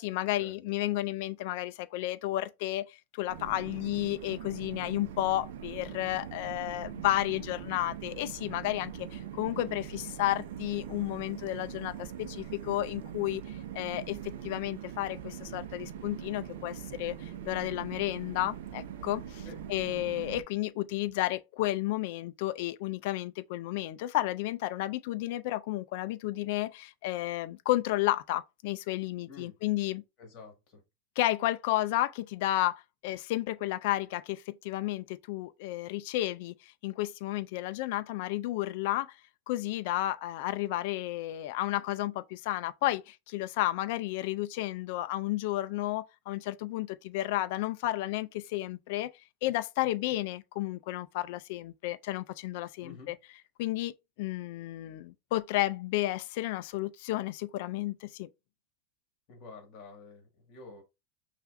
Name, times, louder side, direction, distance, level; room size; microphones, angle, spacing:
voice 1, 0.0-14.2 14.4-30.0 31.2-39.2 39.5-49.1 49.4-53.2 53.6-53.9 54.2-58.3, left 16 dB, 50° left, 0.3 m, -32 dB
sound 1, 3.3-20.4, right 9 dB, 70° right, 0.6 m, -42 dB
voice 2, 30.2-30.8 52.8-53.1 59.3-60.8, left 3 dB, 35° left, 1.9 m, -49 dB
5.7 x 2.4 x 2.6 m
supercardioid pair, 165°, 0 cm